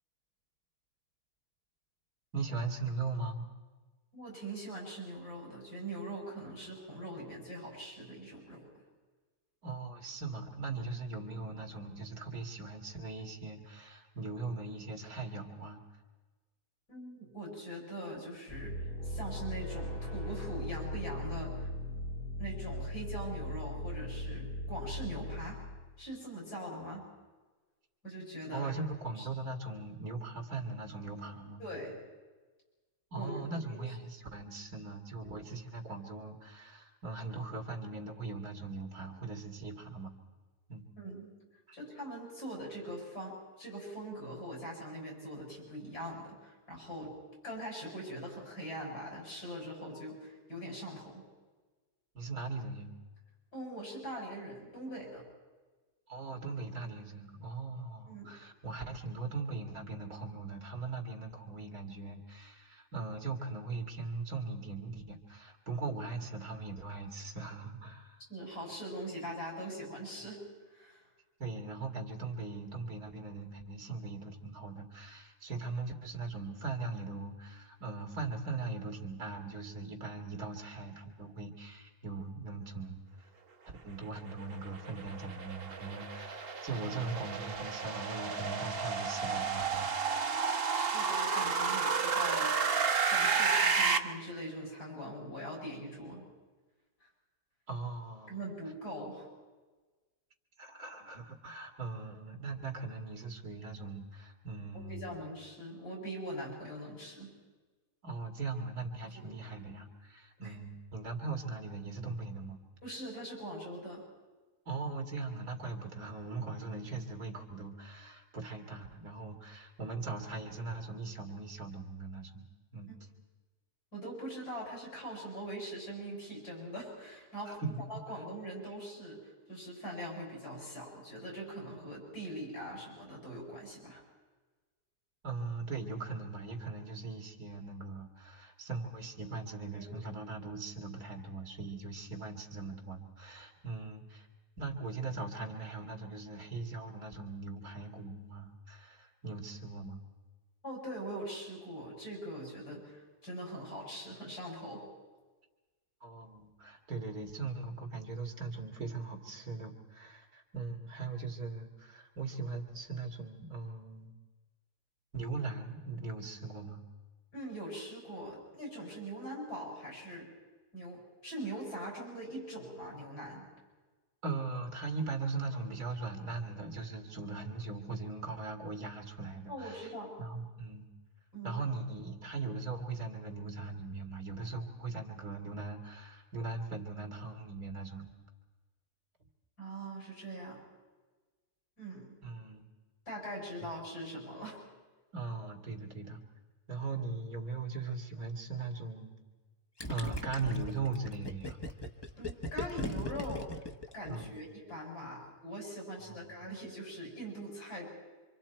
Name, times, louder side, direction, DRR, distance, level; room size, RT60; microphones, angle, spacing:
voice 1, 2.3-3.5 9.6-15.8 28.5-31.6 33.1-40.1 40.7-40.9 41.7-41.8 52.1-53.0 56.1-68.2 71.4-83.0 83.8-89.9 97.7-98.4 100.6-105.3 108.0-112.6 114.7-122.4 122.7-122.9 127.4-128.0 135.2-144.3 144.6-150.0 156.0-164.1 165.1-166.8 174.2-179.9 180.2-180.9 181.4-188.1 192.2-192.7 195.1-196.2 196.7-199.1 199.9-201.6 204.1-204.4 206.0-206.4, right 3 dB, 70° right, 3 dB, 2.6 m, -40 dB
voice 2, 4.1-8.8 16.9-21.7 22.4-25.6 26.0-27.0 28.0-28.7 29.2-29.3 31.6-32.0 33.1-33.8 41.0-41.3 41.7-47.1 47.4-51.2 53.5-55.2 58.1-58.3 68.3-70.4 70.7-71.0 90.7-92.6 93.1-96.3 97.0-97.1 98.3-99.3 104.9-107.3 109.1-109.4 110.4-110.6 112.8-114.0 122.9-123.0 123.9-134.0 139.7-139.9 150.6-154.9 167.3-170.3 170.7-173.5 179.5-180.1 181.3-181.6 189.6-190.7 191.8-192.2 193.1-194.6 202.2-203.5 203.9-207.8, right 1 dB, 90° left, -2 dB, 7.8 m, -42 dB
sound 1, 18.5-25.9, left 1 dB, 65° left, 6.5 m, -38 dB
sound 2, 84.4-94.0, right 5 dB, 45° right, 1.0 m, -31 dB
Gurgling, 199.8-204.5, left 1 dB, 20° left, 0.8 m, -39 dB
27.0 x 26.0 x 4.4 m, 1.3 s
omnidirectional pair, 1.7 m